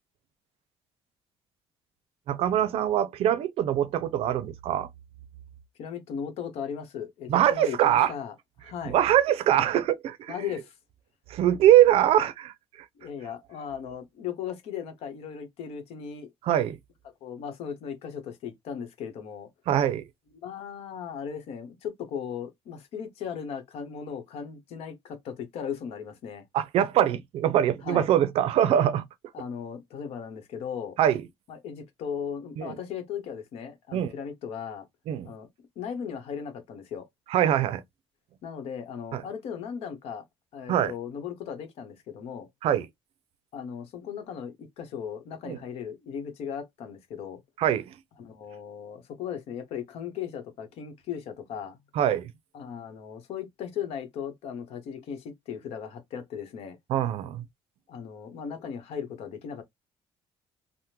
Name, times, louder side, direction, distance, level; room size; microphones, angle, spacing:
voice 1, 2.3-4.9 7.3-8.1 8.8-10.3 11.3-12.5 16.4-16.8 19.7-20.0 26.5-29.0 31.0-31.2 32.6-32.7 33.9-34.1 35.1-35.3 37.3-37.8 39.1-39.2 40.7-40.9 42.6-42.9 45.5-45.6 47.6-47.9 52.0-52.3 56.9-57.4, right 11 dB, 70° right, 0.5 m, -23 dB
voice 2, 5.8-9.0 10.3-10.7 13.0-16.3 17.2-19.5 20.4-26.4 27.8-28.1 29.3-31.0 31.5-34.8 35.2-35.5 35.8-37.1 38.4-40.2 40.5-42.5 43.5-47.4 48.2-51.8 52.5-56.8 57.9-59.6, left 7 dB, 75° left, 1.0 m, -37 dB
3.5 x 2.1 x 2.8 m
cardioid pair, 135°, 10 cm